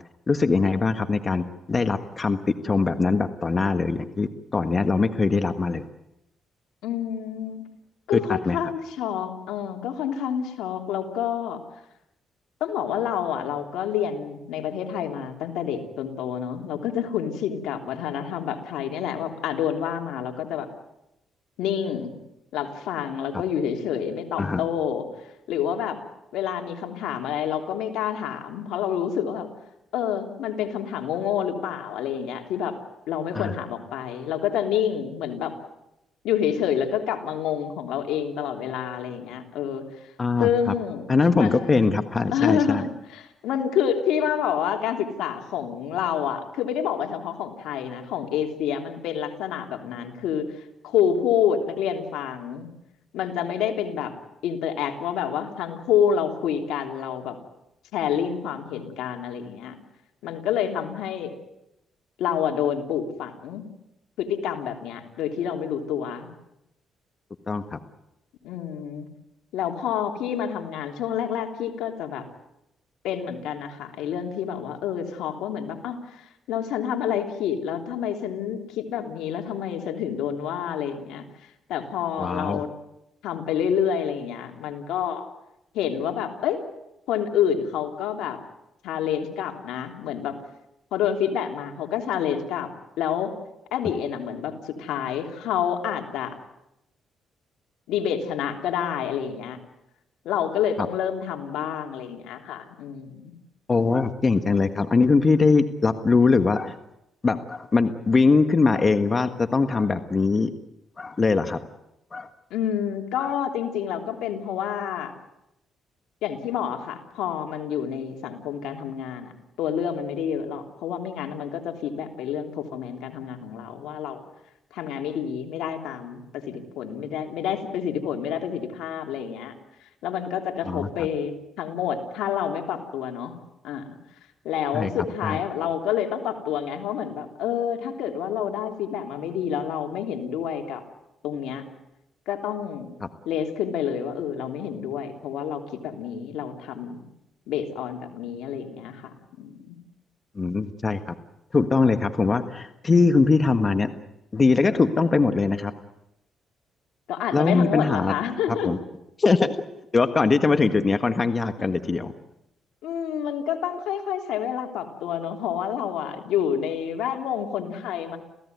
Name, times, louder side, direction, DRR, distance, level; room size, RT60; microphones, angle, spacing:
voice 1, 0.3-5.8 8.1-8.6 24.4-24.6 33.3-33.5 40.2-40.7 41.1-42.8 67.5-67.8 82.2-82.6 103.7-106.7 107.2-110.5 111.0-111.6 112.1-112.3 113.2-113.3 130.7-131.1 134.7-134.9 135.2-135.4 150.3-151.1 151.5-153.9 154.3-155.7 157.3-158.1 158.5-158.8 159.2-159.5 159.9-162.1, left 4 dB, 30° left, 9 dB, 1.6 m, -22 dB
voice 2, 6.8-7.6 8.1-11.6 12.6-20.7 21.6-22.1 22.5-25.0 25.5-26.0 26.3-29.5 29.9-32.8 33.1-35.5 36.2-39.8 40.4-41.1 41.4-41.9 42.3-52.7 53.1-54.1 54.4-57.4 57.9-59.8 60.2-61.3 62.2-63.7 64.2-66.3 68.4-69.1 69.5-72.2 73.0-81.2 81.7-82.7 83.2-85.3 85.7-86.6 87.1-88.4 88.8-90.4 90.9-93.3 93.7-96.4 97.9-99.6 100.2-103.3 112.5-115.1 116.2-119.3 119.6-124.2 124.7-129.5 130.0-133.4 133.6-133.9 134.4-140.8 141.2-141.6 142.3-142.9 143.2-147.0 147.5-149.8 157.1-158.7 162.8-168.2, left 9 dB, 90° left, 4 dB, 3.3 m, -28 dB
28.0 x 16.5 x 9.5 m, 0.85 s
cardioid pair, 90°, 0 cm